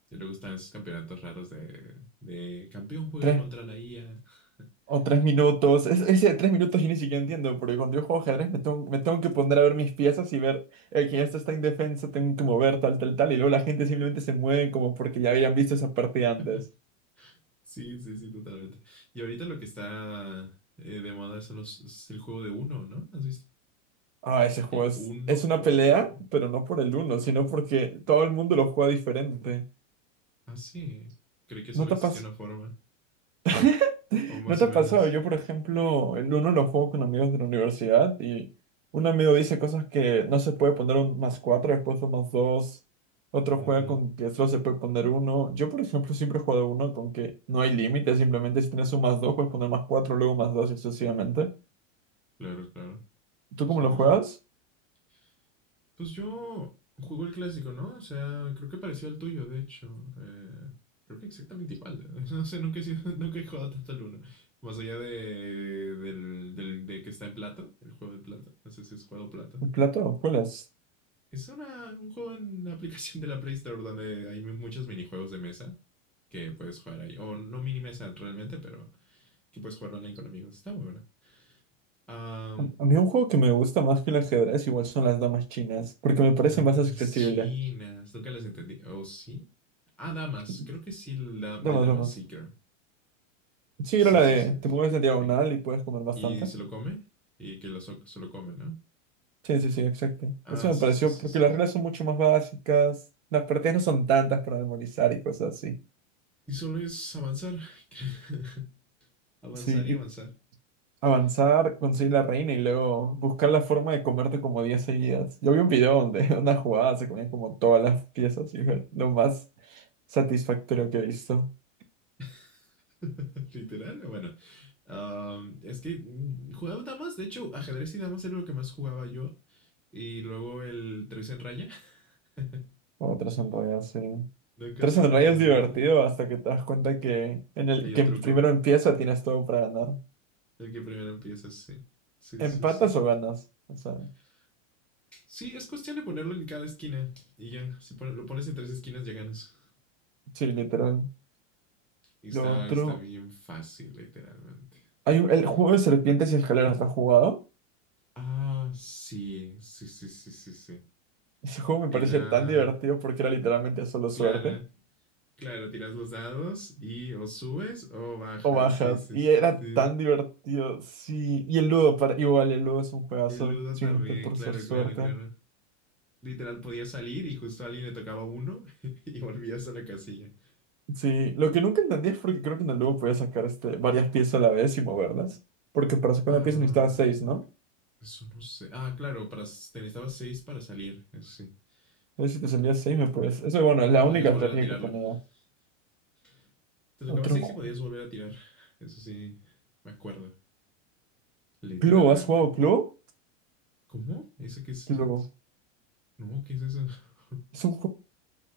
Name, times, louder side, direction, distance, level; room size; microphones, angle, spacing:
voice 1, 0.1-4.7 16.4-16.6 17.2-17.4 17.7-23.4 24.7-26.0 30.5-31.1 31.5-32.8 34.3-35.1 43.5-44.0 52.4-53.0 53.8-54.2 56.0-60.7 61.1-69.7 71.3-75.8 76.3-81.6 82.1-82.7 86.5-89.5 90.0-92.5 94.0-94.6 95.2-95.3 96.2-97.0 97.4-98.8 100.4-101.4 106.5-108.7 109.4-110.3 122.2-122.7 123.0-132.1 132.4-132.7 134.6-135.8 137.8-138.4 140.6-141.9 142.2-142.8 144.2-144.3 145.1-149.7 152.2-154.9 158.2-160.8 161.9-162.7 164.1-164.7 165.4-169.2 169.6-169.9 173.3-175.3 176.2-180.5 186.3-187.4 188.0-191.5 191.8-191.9 194.0-195.2 196.2-196.5 197.0-199.3 199.8-200.3 201.6-202.4 203.9-204.9 206.2-207.5, left 1 dB, 5° left, 0.4 m, -38 dB
voice 2, 4.9-10.6 10.9-16.6 24.2-25.0 25.3-29.6 31.7-32.1 33.4-38.5 38.9-42.8 43.3-51.5 53.5-54.3 69.6-70.6 82.6-87.5 91.6-92.1 93.8-96.5 99.4-103.0 103.3-105.8 109.7-110.0 111.0-119.4 120.1-121.5 133.0-134.3 134.8-140.0 142.4-143.4 143.7-144.1 150.4-151.1 152.3-153.0 155.1-157.4 161.4-164.6 168.4-175.1 180.9-185.4 185.7-187.4 192.2-195.2 197.1-197.4 201.8-202.9 204.9-205.3 207.6-207.9, right 5 dB, 80° right, 0.7 m, -24 dB
2.4 x 2.1 x 2.9 m
hypercardioid pair, 120°, 39 cm